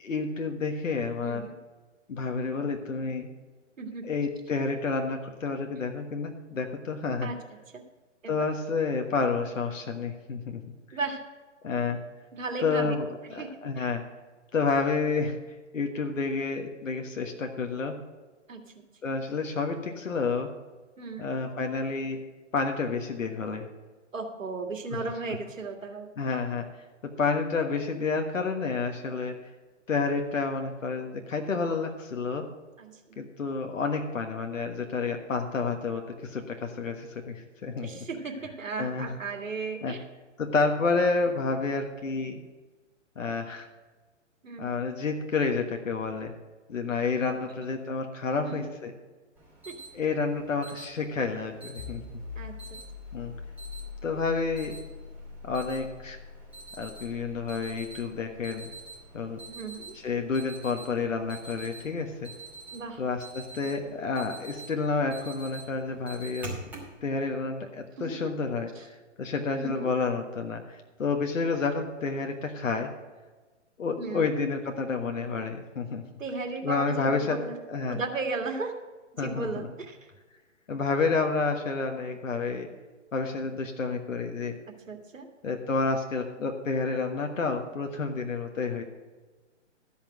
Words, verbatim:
YouTube দেখে আমার ভাবিরে বলি, "তুমি হু, হু। এই তেহারিটা রান্না করতে পারো কি দেখো কিনা দেখো তো।" আচ্ছা, আচ্ছা। তো এরপর? আছে পারবো সমস্যা নেই। বাহ! অ্যা ভালোই তো ভাবি। আ হ্যাঁ, তো ভাবি YouTube দেখে, দেখে চেষ্টা করল। আচ্ছা, আচ্ছা। তো আসলে সবই ঠিক ছিল। হুম। আ ফাইনালি পানিটা বেশি দিয়ে ফেলাই। ওহহো! বেশি নরম হয়ে গেছিল তাহলে। হ্যাঁ, হ্যাঁ। তো পানিটা বেশি দেওয়ার কারণে আসলে তেহারিটা মনে করেন যে খাইতে ভালো লাগছিল। আচ্ছা। কিন্তু অনেক পানি মানে যেটা আরকি পান্তা ভাতের মতো কিছুটা কাছাকাছি চলে গেছে। আ আহারে! আ তো তারপরে ভাবি আরকি আহ আ হুম। জিদ করে যেটাকে বলে যে, "না এই রান্নাটা যেহেতু আমার খারাপ হুম। হইছে, এই রান্নাটা আমাকে শেখাই লাগবে।" আচ্ছা, আচ্ছা। হুম। তো ভাবি অনেক আরকি বিভিন্নভাবে YouTube দেখেন এবং হুম, হুম। সে দুই দিন পর, পরই রান্না করে। ঠিক আছে? বাহ! তো আস্তে, আস্তে আ স্টিল নাও এখন মনে করেন যে ভাবির তেহারি রান্নাটা এত সুন্দর হয়, তো সেটা হুম, আসলে হুম। বলার মতো না। তো বিশেষ করে যখন তেহারিটা খায়, ও হুম। ওই দিনের কথাটা মনে পড়ে। তেহারির এবং কথা আমি শুনে ভাবির সাথে আমার হ্যাঁ। ক্ষুধা পেয়ে গেল। জি বলুন। ভাবির আমরা আসলে অনেকভাবে ভাবির সাথে দুষ্টামি করি যে, আচ্ছা, আচ্ছা। এ তোমার আজকের ত তেহারি রান্নাটাও প্রথম দিনের মতোই হই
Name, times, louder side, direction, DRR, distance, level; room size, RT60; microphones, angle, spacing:
voice 1, 0.0-1.4 2.1-3.3 4.0-7.3 8.3-10.6 11.6-12.0 12.6-14.0 14.5-15.4 15.7-18.0 19.0-20.5 21.2-22.2 22.5-23.7 26.2-26.6 27.0-29.4 29.9-32.5 33.2-37.9 38.8-39.1 39.8-39.9 40.4-42.4 43.2-43.7 44.6-46.3 46.7-48.9 49.9-52.0 53.1-53.3 54.0-54.8 55.4-56.2 56.8-58.7 59.1-59.4 59.9-62.3 63.0-66.6 67.0-68.7 69.2-72.9 73.8-76.0 76.6-77.4 77.7-78.0 79.2-79.7 80.7-82.7 83.1-84.5 85.4-88.8, left 4 dB, 85° left, 4 dB, 1.4 m, -29 dB
voice 2, 1.2-1.6 3.8-4.1 7.2-7.4 7.7-7.8 8.2-8.3 10.9-11.2 12.3-13.0 13.4-13.9 18.5-18.8 21.0-21.3 24.1-26.1 32.8-33.2 37.8-40.0 44.4-44.7 48.2-48.6 49.7-49.8 52.4-52.6 59.5-60.0 62.7-63.0 68.0-68.2 68.8-68.9 69.6-70.0 74.0-74.3 76.2-77.6 77.9-78.7 79.1-80.1 84.6-85.3, right 3 dB, 90° right, 4 dB, 2.0 m, -36 dB
Alarm, 49.4-67.0, right 3 dB, 5° right, 2.8 m, -47 dB
sound 1, 51.8-63.2, left 5 dB, 40° left, 1.7 m, -46 dB
13.0 x 5.7 x 7.6 m, 1.3 s
hypercardioid pair, 150°, 38 cm